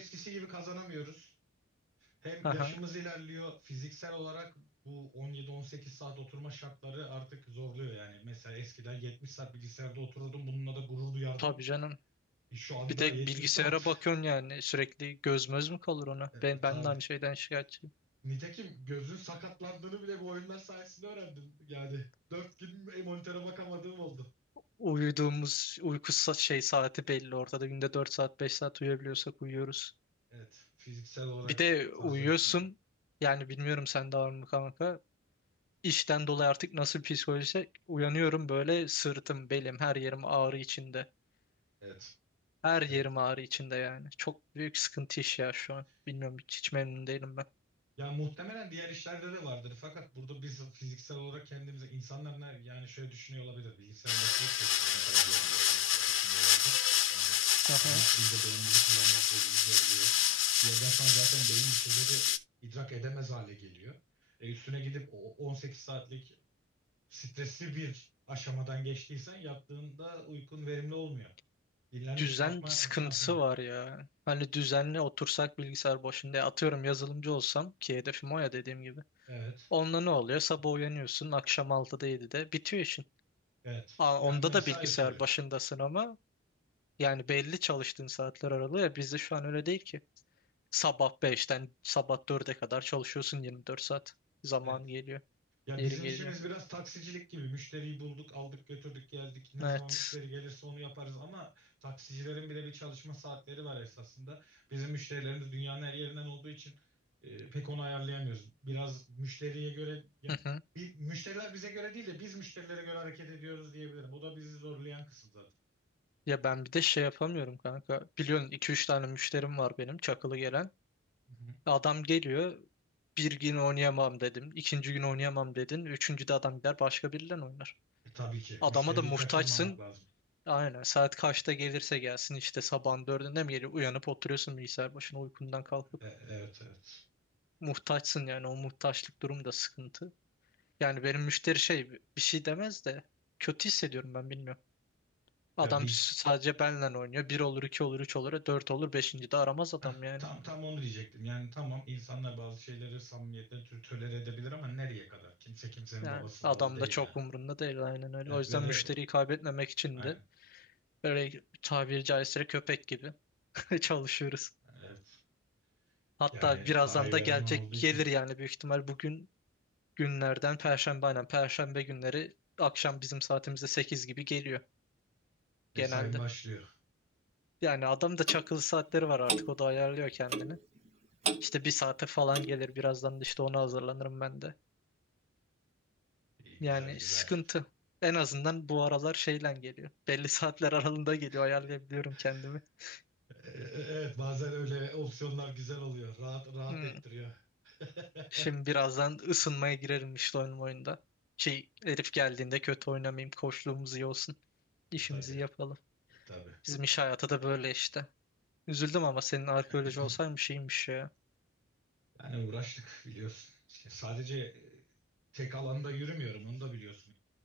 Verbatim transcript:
eskisi gibi kazanamıyoruz. Hem yaşımız ilerliyor, fiziksel olarak bu on yedi on sekiz saat oturma şartları artık zorluyor yani. Mesela eskiden yetmiş saat bilgisayarda otururdum, bununla da gurur duyardım. Tabii canım. Şu anda bir de bilgisayara saat... bakıyorsun yani, sürekli göz möz mü kalır ona? Evet, ben ben de aynı şeyden şikayetçiyim. Nitekim gözün sakatlandığını bile bu oyunlar sayesinde öğrendim. Yani dört gün monitöre bakamadığım oldu. Uyuduğumuz uyku şey saati belli ortada. Günde dört saat beş saat uyuyabiliyorsak uyuyoruz. Evet, fiziksel olarak. Bir de uyuyorsun. Yani bilmiyorum sende var mı kanka? İşten dolayı artık nasıl bir psikolojisi, uyanıyorum böyle sırtım, belim, her yerim ağrı içinde. Evet. Her yerim ağrı içinde yani. Çok büyük sıkıntı iş ya şu an. Bilmiyorum, hiç, hiç memnun değilim ben. Ya muhtemelen diğer işlerde de vardır. Fakat burada biz fiziksel olarak kendimize, insanlar ne, yani şöyle düşünüyor olabilir. Bilgisayarda çok biz de beynimizi kullanıyoruz. Bir yerden sonra zaten beyin bir şeyleri idrak edemez hale geliyor. E üstüne gidip on sekiz saatlik stresli bir aşamadan geçtiysen yattığında uykun verimli olmuyor. Dinlenmek düzen sıkıntısı var ya. Hani düzenli otursak bilgisayar başında, atıyorum yazılımcı olsam ki hedefim o ya dediğim gibi. Evet. Onda ne oluyor? Sabah uyanıyorsun, akşam altıda yedide bitiyor işin. Evet. Aa, onda yani da bilgisayar oluyor. Başındasın ama yani belli çalıştığın saatler aralığı ya, bizde şu an öyle değil ki. Sabah beşten sabah dörde kadar çalışıyorsun, yirmi dört saat. Zaman evet. Geliyor. Ya bizim geliyor. İşimiz biraz taksicilik gibi. Müşteriyi bulduk, aldık, götürdük, geldik. Ne evet. Zaman müşteri gelirse onu yaparız ama taksicilerin bile bir çalışma saatleri var esasında. Bizim müşterilerimiz dünyanın her yerinden olduğu için e, pek onu ayarlayamıyoruz. Biraz müşteriye göre, yani bir, müşteriler bize göre değil de biz müşterilere göre hareket ediyoruz diyebilirim. O da bizi zorlayan kısım zaten. Ya ben bir de şey yapamıyorum kanka. Biliyorsun iki üç tane müşterim var benim, çakılı gelen. Hı hı. Adam geliyor, bir gün oynayamam dedim, ikinci gün oynayamam dedin, üçüncüde adam gider başka biriyle oynar. E, tabii ki. Adama da muhtaçsın. Aynen, saat kaçta gelirse gelsin, işte sabahın dördünde mi geliyor, uyanıp oturuyorsun bilgisayar başına uykundan kalkıp. E, evet evet. Muhtaçsın yani, o muhtaçlık durum da sıkıntı. Yani benim müşteri şey bir şey demez de kötü hissediyorum ben, bilmiyorum. Adam yani, sadece benimle oynuyor. Bir olur, iki olur, üç olur, dört olur, beşinci de aramaz adam yani. Tam tam onu diyecektim. Yani tamam, insanlar bazı şeyleri samimiyetle tolere edebilir ama nereye kadar? Kimse kimsenin yani, babası adam da çok yani. Umurunda değil, aynen öyle. Evet, o yüzden müşteriyi kaybetmemek için de aynen. Böyle tabiri caizse köpek gibi çalışıyoruz. Evet. Hatta yani, birazdan da gelecek gelir yani büyük ihtimal bugün günlerden Perşembe, aynen Perşembe günleri akşam bizim saatimizde sekiz gibi geliyor. Genelde. Başlıyor. Yani adam da çakılı saatleri var artık, o da ayarlıyor kendini. İşte bir saate falan gelir, birazdan da işte ona hazırlanırım ben de. Yani güzel, sıkıntı. Güzel. En azından bu aralar şeyle geliyor. Belli saatler aralığında geliyor, ayarlayabiliyorum kendimi. Evet, bazen öyle opsiyonlar güzel oluyor. Rahat rahat hmm. ettiriyor. Şimdi birazdan ısınmaya girerim işte oyun oyunda. Şey, herif geldiğinde kötü oynamayayım, koçluğumuz iyi olsun. İşimizi tabii. Yapalım. Tabii. Bizim iş hayatı da böyle işte. Üzüldüm ama senin arkeoloji olsaymış iyiymiş ya. Yani uğraştık biliyorsun. İşte sadece tek alanda yürümüyorum, onu da biliyorsun.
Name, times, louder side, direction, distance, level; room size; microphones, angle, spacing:
voice 1, 0.0-1.3 2.0-11.6 12.5-14.0 16.3-17.0 18.2-24.3 30.3-31.6 32.0-32.6 41.8-42.1 42.9-43.0 48.0-56.9 57.1-57.4 57.8-62.2 62.6-63.9 64.2-66.3 67.1-71.3 71.9-73.4 79.3-79.7 83.6-85.2 94.6-94.7 95.7-106.9 107.2-115.4 121.3-121.6 128.1-130.0 136.0-137.0 145.6-146.0 149.8-157.1 158.3-158.9 159.9-160.2 164.7-165.2 166.3-168.0 175.7-176.7 186.4-187.4 191.3-191.4 192.1-192.5 193.4-198.5 204.9-205.4 206.3-206.6 209.7-210.2 212.2-214.8 215.3-217.1, right 2 dB, 90° right, 3.5 m, -42 dB
voice 2, 2.4-2.8 11.4-12.0 13.0-17.6 24.8-29.9 31.6-32.7 33.2-35.0 35.8-41.1 42.6-47.4 57.7-58.0 72.2-79.0 79.7-83.0 84.0-86.2 87.0-89.8 90.7-94.0 94.4-95.2 95.8-96.3 99.6-100.2 110.3-110.6 116.3-120.7 121.7-122.6 123.2-127.7 128.6-129.8 130.5-135.8 137.6-140.1 140.8-143.0 143.4-144.6 145.6-150.2 156.0-160.2 160.6-160.7 161.0-163.1 163.5-164.5 166.2-169.3 170.0-172.3 172.6-174.6 175.8-176.1 177.6-180.6 181.4-184.5 186.6-187.6 188.0-193.0 196.7-196.9 198.3-201.0 201.4-204.3 204.9-205.8 206.6-208.1 208.7-211.1, left 6 dB, 45° left, 0.4 m, -33 dB
sound 1, 54.1-62.4, left 13 dB, 85° left, 0.9 m, -28 dB
Clock, 178.3-178.5 179.3-179.5 180.3-180.6 181.2-181.5 182.3-182.6 183.3-183.4, right 5 dB, 35° right, 0.8 m, -34 dB
14.0 x 5.9 x 2.3 m
head